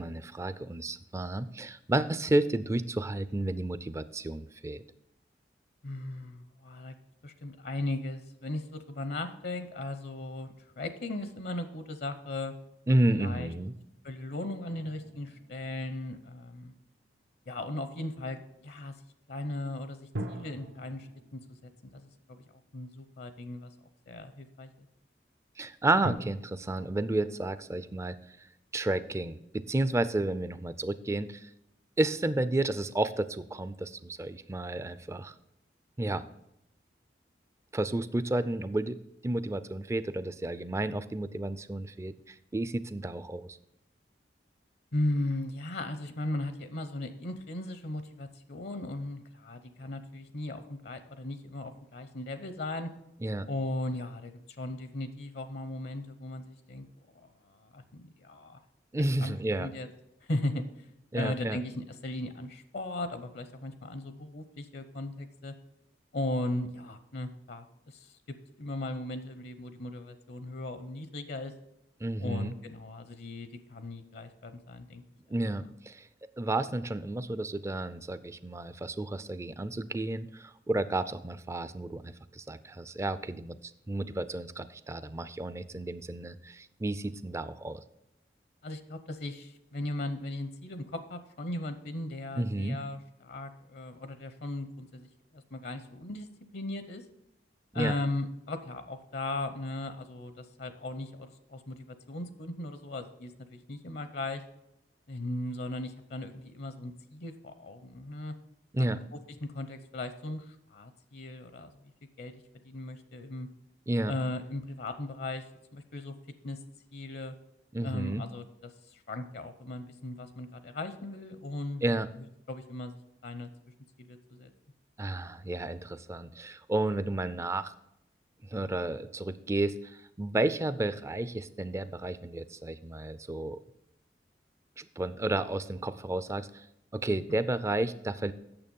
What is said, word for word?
Eine Frage und zwar: Was hilft dir durchzuhalten, wenn die Motivation fehlt? Hm, boah, da gibt's bestimmt einiges. Wenn ich so drüber nachdenke, also Tracking ist immer eine gute Sache, Mhm, vielleicht mhm. Belohnung an den richtigen Stellen, ähm, ja, und auf jeden Fall, ja, sich kleine oder sich Ziele in kleinen Schritten zu setzen. Das ist, glaube ich, auch ein super Ding, was auch sehr hilfreich ist. Ah, okay, interessant. Und wenn du jetzt sagst, sage ich mal, Tracking, beziehungsweise wenn wir noch mal zurückgehen, ist es denn bei dir, dass es oft dazu kommt, dass du, sage ich mal, einfach, ja, versuchst durchzuhalten, obwohl die die Motivation fehlt oder dass dir allgemein oft die Motivation fehlt? Wie sieht's denn da auch aus? Hm, ja, also ich meine, man hat ja immer so eine intrinsische Motivation und klar, die kann natürlich nie auf dem glei oder nicht immer auf dem gleichen Level sein. Ja. Und ja, da gibt's schon definitiv auch mal Momente, wo man sich denkt: „Boah, ja, was bringt Ja. jetzt?“ Äh, Ja, da denke ja. ich in erster Linie an Sport, aber vielleicht auch manchmal an so berufliche Kontexte. Und ja, ne, klar, es gibt immer mal Momente im Leben, wo die Motivation höher und niedriger ist. Und Mhm. genau, also die die kann nie gleichbleibend sein, denke ich einfach. Ja. War es denn schon immer so, dass du dann, sage ich mal, versucht hast, dagegen anzugehen? Oder gab es auch mal Phasen, wo du einfach gesagt hast: „Ja, okay, die Mot Motivation ist grad nicht da, dann mache ich auch nichts in dem Sinne.“ Wie sieht's denn da auch aus? Also, ich glaube, dass ich, wenn jemand wenn ich ein Ziel im Kopf habe, schon jemand bin, der sehr Mhm. stark, äh oder der schon grundsätzlich erstmal gar nicht so undiszipliniert ist. Ja. Ähm, aber klar, auch da, ne, also, das halt auch nicht aus aus Motivationsgründen oder so, also, die ist natürlich nicht immer gleich, ähm, sondern ich habe dann irgendwie immer so ein Ziel vor Augen, ne? Also, im Ja. beruflichen Kontext vielleicht so ein Sparziel oder so, wie viel Geld ich verdienen möchte im Ja. äh, im privaten Bereich, zum Beispiel so Fitnessziele. Ähm, Mhm. also, das schwankt ja auch immer ein bisschen, was man gerade erreichen will und ja, da Ja. hilft, glaube ich, immer, sich kleine Zwischenziele zu setzen. Ah, ja, interessant. Und wenn du mal nach oder zurückgehst, welcher Bereich ist denn der Bereich, wenn du jetzt, sage ich mal, so spon oder aus dem Kopf heraus sagst: „Okay, der Bereich, da ver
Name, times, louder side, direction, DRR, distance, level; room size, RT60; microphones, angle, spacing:
voice 1, 0.0-4.8 12.9-13.7 25.6-28.2 28.7-31.5 32.0-35.3 36.0-36.2 37.7-39.0 39.2-43.6 53.2-53.5 58.9-59.7 61.1-61.6 72.0-72.5 75.3-76.1 76.4-83.6 83.9-87.8 92.4-92.8 97.7-97.9 108.7-109.0 113.9-114.1 117.7-118.2 121.8-122.1 125.0-127.7 128.5-133.6 134.8-136.7 136.9-138.3, right 2 dB, 15° right, 13 dB, 0.4 m, -31 dB
voice 2, 5.8-7.0 7.2-12.5 13.1-13.5 14.0-16.7 17.5-19.0 19.3-22.4 22.7-23.7 24.1-24.9 44.9-52.9 53.5-58.6 59.0-59.9 60.2-60.6 61.1-65.5 66.1-71.5 72.2-75.0 88.6-96.3 96.5-97.1 97.7-104.4 105.1-108.3 108.8-111.9 112.2-112.3 112.6-113.5 114.1-115.4 115.7-116.2 116.4-116.6 116.9-117.4 117.8-121.9 122.2-123.5 124.0-124.5 137.3-137.4, left 2 dB, 65° left, 10 dB, 0.7 m, -37 dB
sound 1, 14.7-17.3 20.1-23.5 24.2-24.3 26.0-26.1, right 1 dB, 85° right, 0.8 m, -43 dB
8.9 x 6.9 x 5.3 m, 0.84 s
head